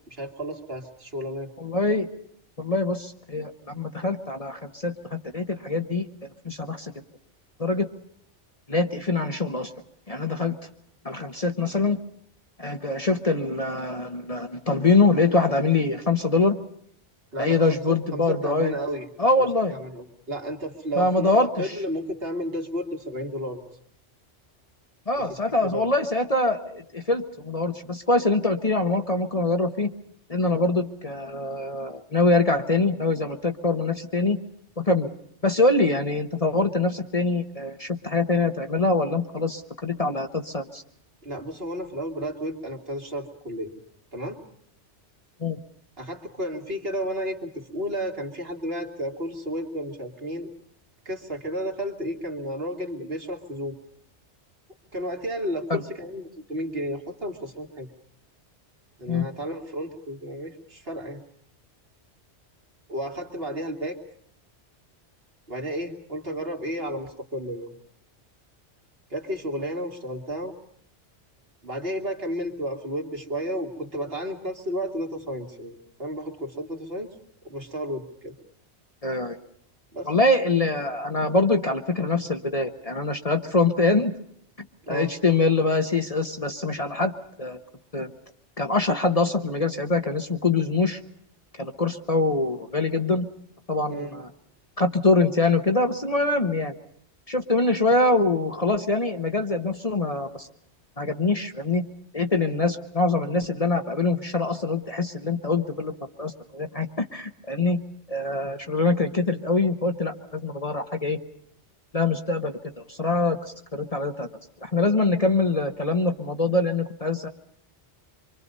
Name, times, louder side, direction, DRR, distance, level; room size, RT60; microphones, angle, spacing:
voice 1, 0.1-1.5 17.3-19.0 19.4-19.5 19.8-21.3 21.6-23.7 25.1-25.2 25.6-25.9 41.2-43.7 44.1-44.4 46.0-50.5 51.1-53.7 54.9-57.9 59.0-61.2 62.9-64.0 65.5-67.7 69.1-70.5 71.6-77.1 77.4-78.3 79.9-80.1 84.9-85.1 93.9-94.1 102.4-102.5, equal, 55° right, 2 dB, 2.7 m, -32 dB
voice 2, 1.6-2.1 2.6-6.1 6.4-6.9 7.6-7.9 8.7-9.7 10.1-10.6 11.0-12.0 12.6-16.6 17.4-18.8 19.2-19.7 21.0-21.8 25.1-29.9 30.3-34.4 34.9-35.1 35.4-40.8 45.4-45.6 55.7-55.8 59.1-59.2 79.0-79.4 80.0-84.1 84.9-87.1 87.4-87.6 87.9-88.1 88.6-91.0 91.6-93.3 93.7-94.3 94.8-96.7 97.3-100.5 101.0-101.8 102.1-105.9 106.2-106.9 107.1-107.8 108.1-111.2 111.9-112.6 112.9-113.4 113.7-114.3 114.6-117.3, left 3 dB, 35° left, 5 dB, 1.1 m, -24 dB
25.5 x 24.5 x 5.4 m, 0.65 s
omnidirectional pair, 1.2 m